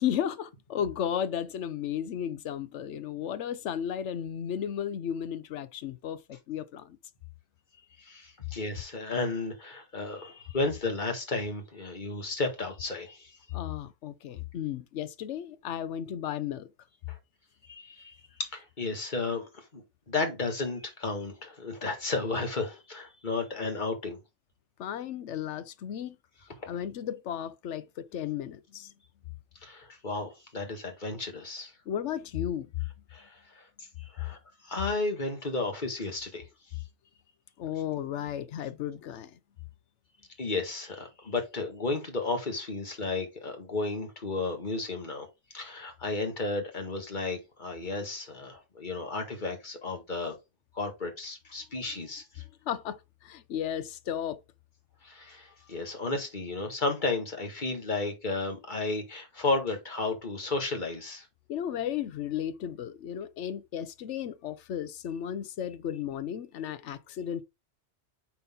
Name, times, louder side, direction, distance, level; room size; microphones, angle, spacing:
voice 1, 0.0-7.0 13.5-16.7 24.8-26.2 26.7-28.9 31.9-32.7 37.6-39.4 52.6-54.4 61.5-67.4, left 9 dB, 85° left, 1.0 m, -34 dB
voice 2, 8.0-13.4 17.1-17.2 17.6-24.2 26.6-26.7 29.6-31.7 33.1-34.4 34.6-36.4 40.4-45.3 45.5-50.4 50.7-52.4 55.0-61.3, left 3 dB, 40° left, 2.0 m, -33 dB
8.5 x 4.1 x 3.7 m
omnidirectional pair, 1.2 m